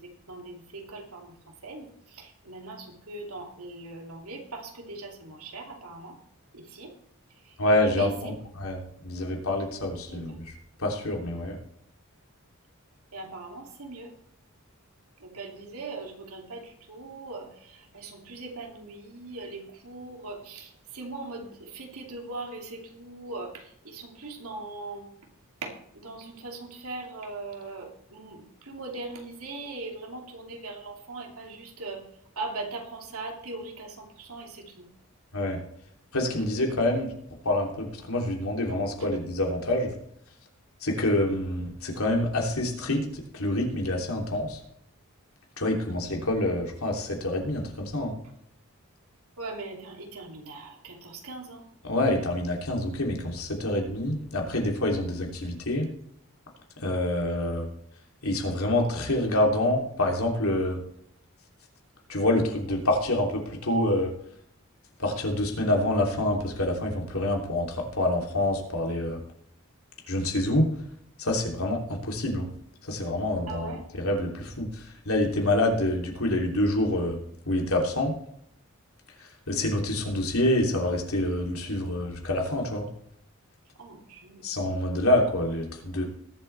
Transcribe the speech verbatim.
dans des écoles pardon, françaises. Il y en a sont que dans l'anglais parce que déjà c'est moins cher apparemment ici. Ouais, j'ai entendu. Ouais, ils avaient parlé de ça aussi. Je suis pas sûr, mais ouais. Et apparemment c'est mieux. Donc elle disait, euh, je regrette pas du tout. Euh, elles sont plus épanouies. Euh, les cours, euh, c'est moins en mode fais tes devoirs et c'est tout. Euh, ils sont plus dans dans une façon de faire euh, plus modernisée et vraiment tournée vers l'enfant et pas juste euh, ah bah t'apprends ça théorique à cent pour cent et c'est tout. Ouais. Après, ce qu'il me disait quand même, pour parler un peu, parce que moi je lui demandais vraiment c'est quoi les désavantages, c'est que c'est quand même assez strict, que le rythme il est assez intense. Tu vois, il commence l'école, je crois, à sept heures trente, un truc comme ça. Hein. Ouais, mais il termine à quatorze quinze. Hein. Ouais, il termine à quinze, ok, mais il commence à sept heures trente. Après, des fois, ils ont des activités. Euh, et ils sont vraiment très regardants. Par exemple, tu vois, le truc de partir un peu plus tôt. Euh, partir deux semaines avant la fin, parce qu'à la fin, ils font plus rien pour, entrer, pour aller en France, pour aller euh, je ne sais où. Ça, c'est vraiment impossible. Ça, c'est vraiment dans ah ouais. les rêves les plus fous. Là, il était malade, du coup, il a eu deux jours euh, où il était absent. C'est noté sur son dossier et ça va rester euh, le suivre jusqu'à la fin, tu vois. Oh, c'est en mode là, quoi, les trucs de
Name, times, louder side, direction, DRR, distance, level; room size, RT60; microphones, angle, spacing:
voice 1, 0.0-1.3 1.6-1.9 2.1-6.1 6.5-6.9 7.9-8.3 10.1-10.3 13.1-14.1 15.2-25.0 25.6-25.7 26.0-32.0 32.4-34.7 49.4-51.6 73.5-73.8 83.8-84.4, right 3 dB, 85° right, 1 dB, 2.8 m, -40 dB
voice 2, 7.6-10.5 10.8-11.6 35.3-35.6 36.1-37.1 37.4-39.9 40.8-44.6 45.6-48.1 51.8-55.9 56.8-57.7 58.2-60.8 62.1-64.1 65.0-69.2 70.1-70.7 71.2-72.5 72.9-74.7 75.0-77.2 77.5-78.1 79.5-82.9 84.4-86.1, left 1 dB, 75° left, 0 dB, 3.1 m, -27 dB
20.5 x 7.9 x 3.4 m, 0.70 s
head